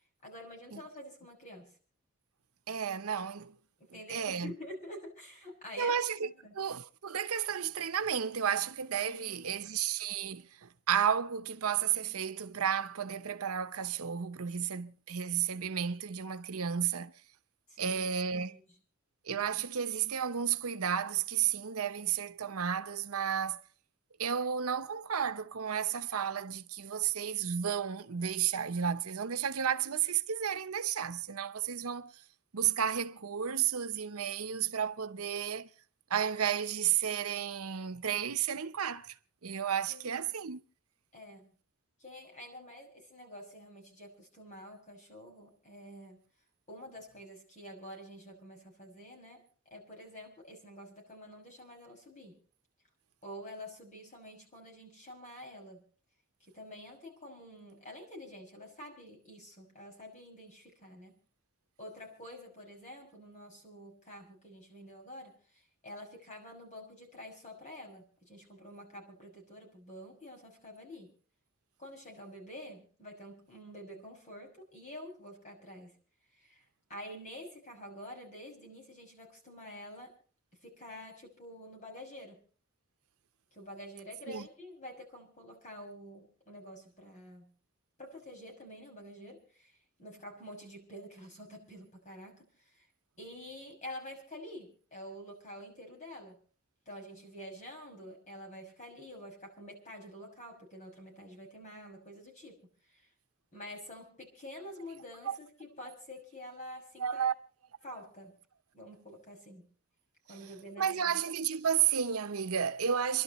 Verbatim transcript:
Agora, imagina se ela faz isso com uma criança. É, não, Entendeu? é. Aí Eu é acho que complicado. tudo, tudo é questão de treinamento. Eu acho que deve existir algo que possa ser feito para poder preparar o cachorro para o rece- recebimento de uma criança. Sim, exatamente. Eu acho que existem alguns cuidados que sim devem ser tomados, mas eu não concordo com essa fala de que vocês vão deixar de lado. Vocês vão deixar de lado se vocês quiserem deixar, senão vocês vão buscar recursos e meios para poder, ao invés de serem três, serem quatro. E eu acho que é Sim. assim. É. Que ainda mais esse negócio realmente de acostumar o cachorro, é uma das coisas que agora a gente vai começar a fazer, né? É, por exemplo, esse negócio da cama não deixar mais ela subir. Ou ela subir somente quando a gente chamar ela. Que também ela tem como um... Ela é inteligente, ela sabe isso, ela sabe identificar, né? Outra coisa, por exemplo, no nosso carro que a gente vendeu agora, ela ficava no banco de trás só para ela. A gente comprou uma capa protetora pro banco e ela só ficava ali. Quando chegar o bebê, vai ter um, um bebê conforto e eu vou ficar atrás. Aí nesse carro agora, desde o início, a gente vai acostumar ela a ficar tipo no bagageiro. Que o bagageiro é Sim. grande, vai ter como colocar o, o negócio pra, pra proteger também, né? O bagageiro. Não ficar com um monte de pelo, que ela solta pelo pra caraca. E ela vai ficar ali, é o local inteiro dela. Então a gente viajando, ela vai ficar ali, ou vai ficar com metade do local, porque na outra metade vai ter mala, coisa do tipo. Mas são pequenas mudanças que pode ser que ela sinta falta, vamos colocar assim, quando o bebê Mas eu nascer. acho que, tipo assim, amiga, eu acho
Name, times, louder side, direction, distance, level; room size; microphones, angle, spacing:
voice 1, 0.2-1.8 3.8-6.6 9.1-9.7 17.7-18.6 39.9-40.3 41.1-41.5 42.0-46.2 46.7-52.4 53.2-55.8 56.4-61.1 61.8-71.1 71.8-76.0 76.3-76.6 76.9-80.2 80.6-82.4 83.5-87.5 88.0-92.9 93.2-96.4 96.9-103.1 103.5-107.3 107.8-108.4 108.7-109.7 110.3-111.2, equal, 35° left, 5.9 m, -48 dB
voice 2, 2.7-3.5 4.1-4.5 5.8-6.3 6.6-17.1 17.8-18.6 19.2-23.6 24.2-32.2 32.5-35.7 36.1-39.1 39.4-40.6 84.3-84.5 105.3-105.4 107.0-107.3 110.8-113.2, right 8 dB, 90° right, 0.8 m, -32 dB
30.0 x 11.5 x 3.1 m
head